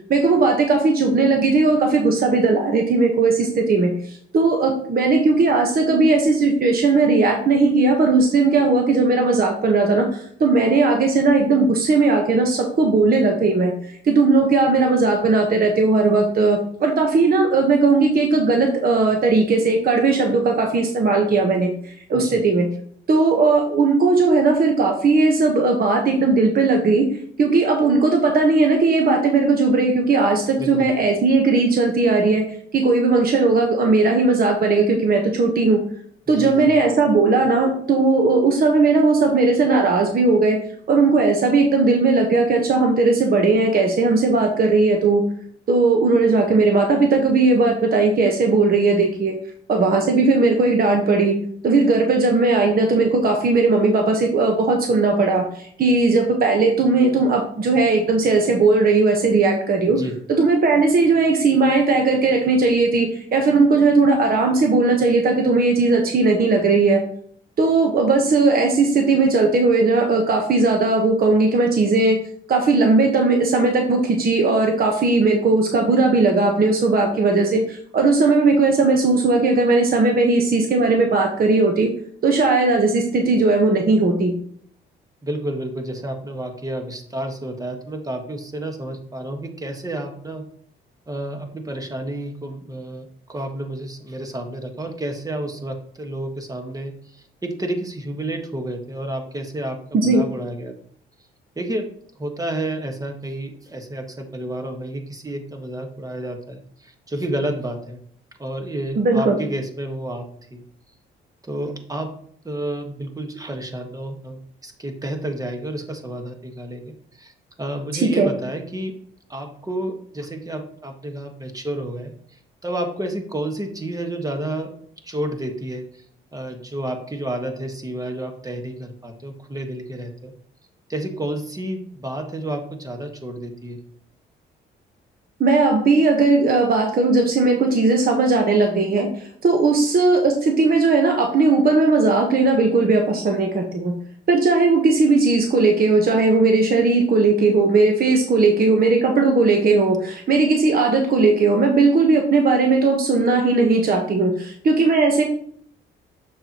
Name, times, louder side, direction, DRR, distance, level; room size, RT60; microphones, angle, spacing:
voice 1, 0.1-22.7 23.1-27.1 27.4-32.4 32.7-35.8 36.3-40.6 40.9-45.2 45.7-49.4 49.7-51.4 51.6-60.0 60.3-67.0 67.6-72.2 72.5-81.9 82.2-84.3 99.9-100.2 109.0-109.4 118.0-118.3 135.4-143.9 144.3-155.2, right 3 dB, 50° right, 2 dB, 1.1 m, -17 dB
voice 2, 30.6-30.9 36.3-36.7 59.9-60.2 85.2-90.4 91.1-100.7 101.5-101.9 102.2-108.0 108.4-110.6 111.4-112.1 112.4-117.3 117.6-118.9 119.3-122.1 122.6-124.7 125.0-126.0 126.3-130.3 130.9-133.8, right 1 dB, 15° right, 5 dB, 1.4 m, -30 dB
6.9 x 6.8 x 2.9 m, 0.62 s
cardioid pair, 90°, 20 cm